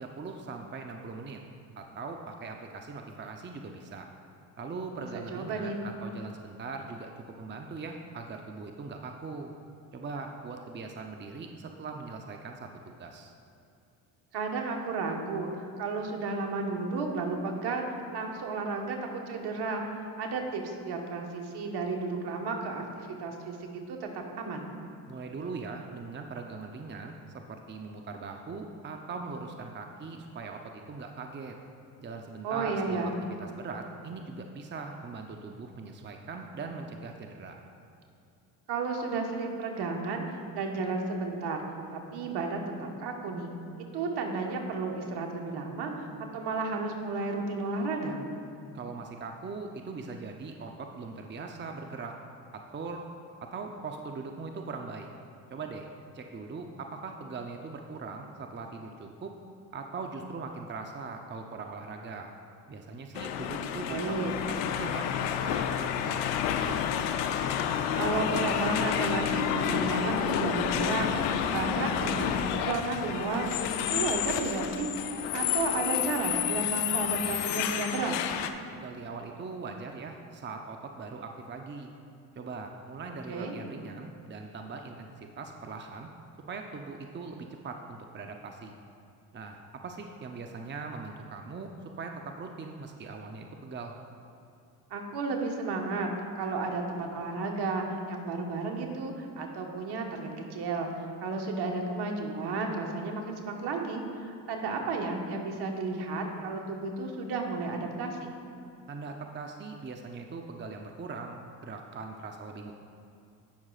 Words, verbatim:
tiga puluh sampai enam puluh menit atau pakai aplikasi notifikasi juga bisa. Lalu Bisa peregangan coba nih. ringan atau jalan sebentar juga cukup membantu ya agar tubuh itu nggak kaku. Coba buat kebiasaan berdiri setelah menyelesaikan satu tugas. Kadang aku ragu, kalau sudah lama duduk lalu pegang, langsung olahraga takut cedera. Ada tips biar transisi dari duduk lama ke aktivitas fisik itu tetap aman. Mulai dulu ya dengan peregangan ringan seperti memutar bahu atau meluruskan kaki supaya otot itu nggak kaget. Jalan Oh sebentar iya sebelum ya. aktivitas berat ini juga bisa membantu tubuh menyesuaikan dan mencegah cedera. Kalau sudah sering peregangan dan jalan sebentar, tapi badan tetap kaku nih, itu tandanya perlu istirahat lebih lama atau malah harus mulai rutin olahraga? Kalau masih kaku, itu bisa jadi otot belum terbiasa bergerak atau atau postur dudukmu itu kurang baik. Coba deh cek dulu apakah pegalnya itu berkurang setelah tidur cukup atau justru makin terasa kalau kurang olahraga. Biasanya sih tubuh itu butuh Baik. istirahat setelah olahraga. Kalau peregangan lagi lama tiba-tiba karena karena di luar itu wajar tidak sih? Atau ada cara biar masa adaptasinya tidak berat? Pegal di awal itu wajar ya saat otot baru aktif lagi. Coba mulai dari Oke. latihan ringan dan tambah intensitas perlahan supaya tubuh itu lebih cepat untuk beradaptasi. Nah, apa sih yang biasanya membantu kamu supaya tetap rutin meski awalnya itu pegal? Aku lebih semangat kalau ada tempat olahraga yang bareng-bareng gitu atau punya target kecil. Kalau sudah ada kemajuan, rasanya makin semangat lagi. Tanda apa ya yang bisa dilihat kalau tubuh itu sudah mulai adaptasi? Tanda adaptasi biasanya itu pegal yang berkurang, gerakan terasa lebih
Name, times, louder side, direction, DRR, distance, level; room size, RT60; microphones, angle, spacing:
voice 1, 0.0-1.4 1.8-4.1 4.6-9.5 9.9-13.3 25.1-31.5 32.0-33.1 33.4-37.6 48.7-52.1 52.5-53.0 53.4-55.1 55.5-55.9 56.1-59.4 59.7-62.3 62.7-66.8 78.7-81.9 82.3-86.1 86.5-88.8 89.3-91.7 92.0-93.9 108.9-112.7, right 4 dB, 25° right, 3 dB, 0.7 m, -41 dB
voice 2, 5.1-5.8 14.3-15.5 15.8-17.8 18.1-19.8 20.2-24.7 32.4-33.2 38.7-41.6 41.9-42.6 43.0-43.5 43.9-46.1 46.3-48.2 63.9-64.3 68.0-73.5 73.9-74.9 75.3-78.2 83.3-83.6 94.9-108.3, right 3 dB, 65° right, 1 dB, 1.4 m, -33 dB
sound 1, 63.1-78.5, left 9 dB, 80° left, 0.6 m, -30 dB
17.5 x 6.1 x 2.5 m, 2.5 s
supercardioid pair, 65°, 43 cm